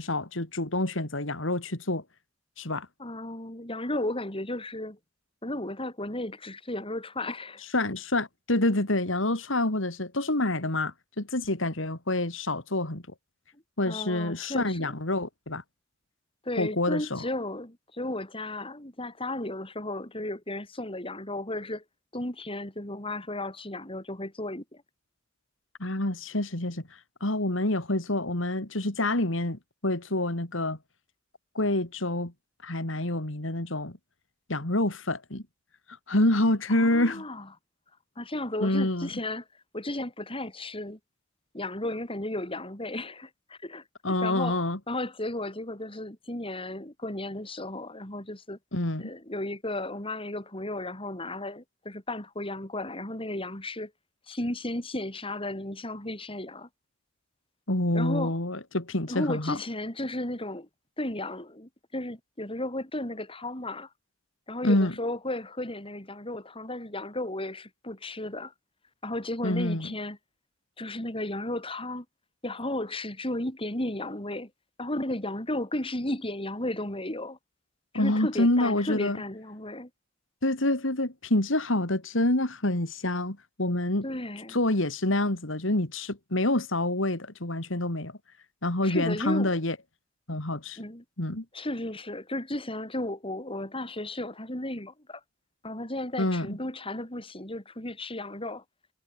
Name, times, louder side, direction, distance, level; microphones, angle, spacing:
voice 1, 0.0-2.0 2.6-2.9 7.7-13.0 13.8-15.6 16.6-17.2 25.8-30.8 31.5-32.3 32.6-34.0 34.5-35.4 35.9-37.2 38.6-39.1 44.0-44.8 48.7-49.1 57.7-59.6 64.6-64.9 69.4-69.9 77.9-79.2 80.4-84.0 84.5-88.1 88.6-89.7 90.3-90.8 91.2-91.4 96.2-96.6, left 1 dB, 70° left, 3.3 m, -27 dB
voice 2, 3.0-5.0 5.4-7.6 13.9-14.9 16.4-21.8 22.1-24.8 36.7-37.5 38.2-39.4 39.7-41.0 41.5-48.6 49.0-53.9 54.3-56.7 57.9-58.3 59.1-60.7 61.0-63.9 64.5-68.5 69.0-70.2 70.8-72.0 72.4-74.5 74.8-77.4 77.9-79.9 84.0-84.6 88.8-89.6 90.8-91.0 91.5-95.2 95.6-98.6, left 1 dB, 25° left, 6.3 m, -34 dB
head